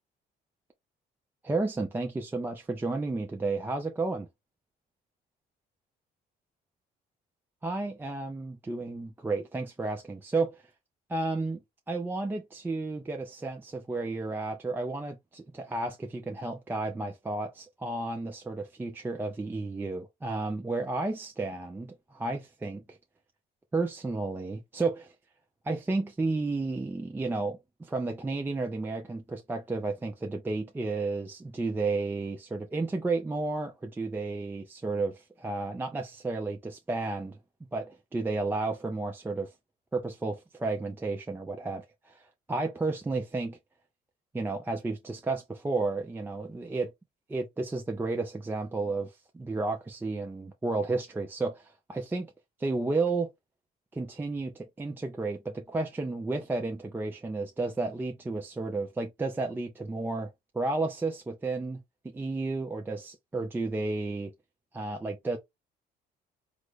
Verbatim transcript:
Harrison, thank you so much for joining me today. How's it going? I am doing great. Thanks for asking. So, um, I wanted to get a sense of where you're at, or I wanted to, to ask if you can help guide my thoughts on the sort of future of the E U. Um, where I stand, I think personally, so I think the, you know, from the Canadian or the American perspective, I think the debate is do they sort of integrate more or do they sort of uh, not necessarily disband, but do they allow for more sort of purposeful fragmentation or what have you? I personally think, you know, as we've discussed before, you know, it it this is the greatest example of bureaucracy in world history. So I think they will continue to integrate, but the question with that integration is, does that lead to a sort of like, does that lead to more paralysis within the E U, or does or do they uh, like do,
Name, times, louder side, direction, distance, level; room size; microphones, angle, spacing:
voice 1, 1.4-4.3 7.6-10.6 11.1-11.6 11.9-23.0 23.7-25.1 25.6-37.4 37.7-39.5 39.9-43.6 44.3-46.9 47.3-52.3 52.6-53.3 53.9-61.8 62.0-64.3 64.7-65.4, right 3 dB, 10° right, 0.5 m, -32 dB
3.7 x 2.1 x 3.1 m
cardioid pair, 110°, 17 cm